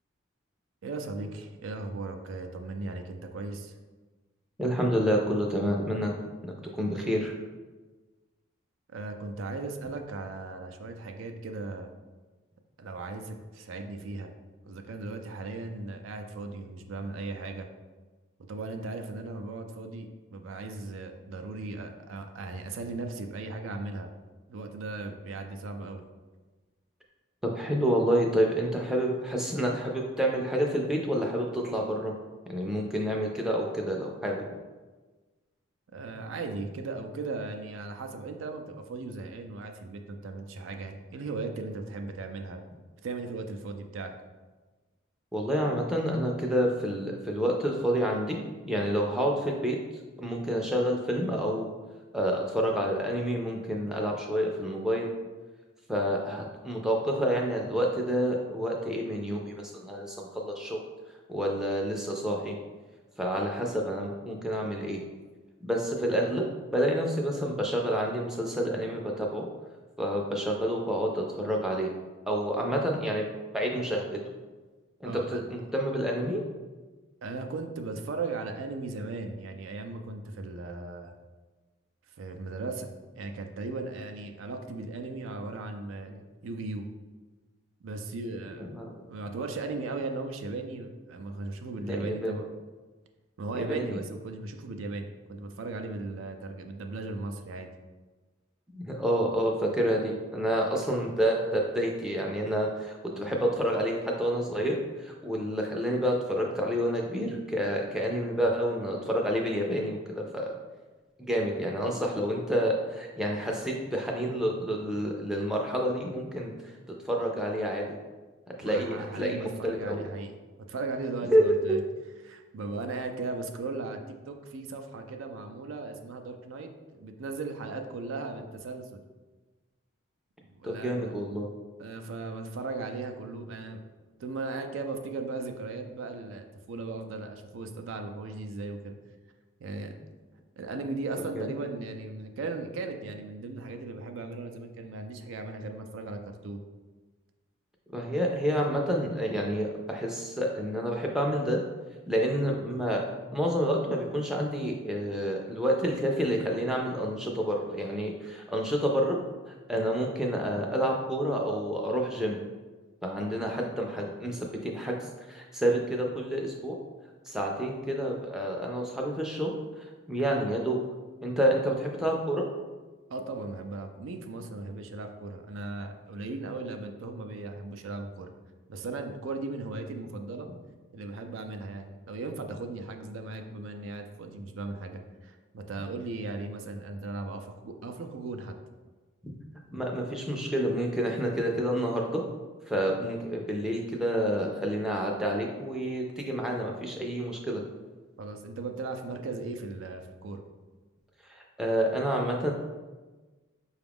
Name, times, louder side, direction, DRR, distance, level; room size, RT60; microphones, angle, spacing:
voice 1, 0.8-3.7 8.9-11.9 12.8-14.3 14.6-17.7 18.5-24.1 24.5-26.0 35.9-42.6 43.0-44.1 75.0-75.4 77.2-81.1 82.2-82.9 83.1-86.9 87.8-88.7 89.1-92.5 93.4-97.7 118.6-120.4 120.7-121.8 122.2-124.0 124.3-129.0 130.4-131.2 131.8-133.8 134.2-139.0 139.6-139.9 140.6-146.6 173.1-178.3 178.7-180.5 180.9-188.5 198.2-200.4, right 3 dB, 80° right, 6 dB, 0.4 m, -37 dB
voice 2, 4.6-6.1 6.4-7.3 27.4-32.1 32.5-34.5 45.3-48.4 48.6-49.8 50.2-51.7 52.1-55.1 55.9-60.8 61.3-62.6 63.2-65.0 65.6-66.4 66.7-69.4 70.0-71.9 72.3-73.3 73.5-74.2 75.0-76.4 88.5-88.9 91.8-92.4 93.6-94.0 98.7-110.6 111.2-116.5 117.0-117.8 118.6-120.0 121.3-121.8 130.6-131.5 141.3-141.5 147.9-151.6 152.1-153.0 153.3-159.2 159.5-162.4 163.0-166.8 167.3-169.5 169.8-170.8 171.2-172.5 189.2-189.3 189.7-192.2 192.7-197.6 201.3-202.5, equal, 5° right, -1 dB, 0.4 m, -29 dB
5.0 x 2.4 x 3.4 m, 1.3 s
head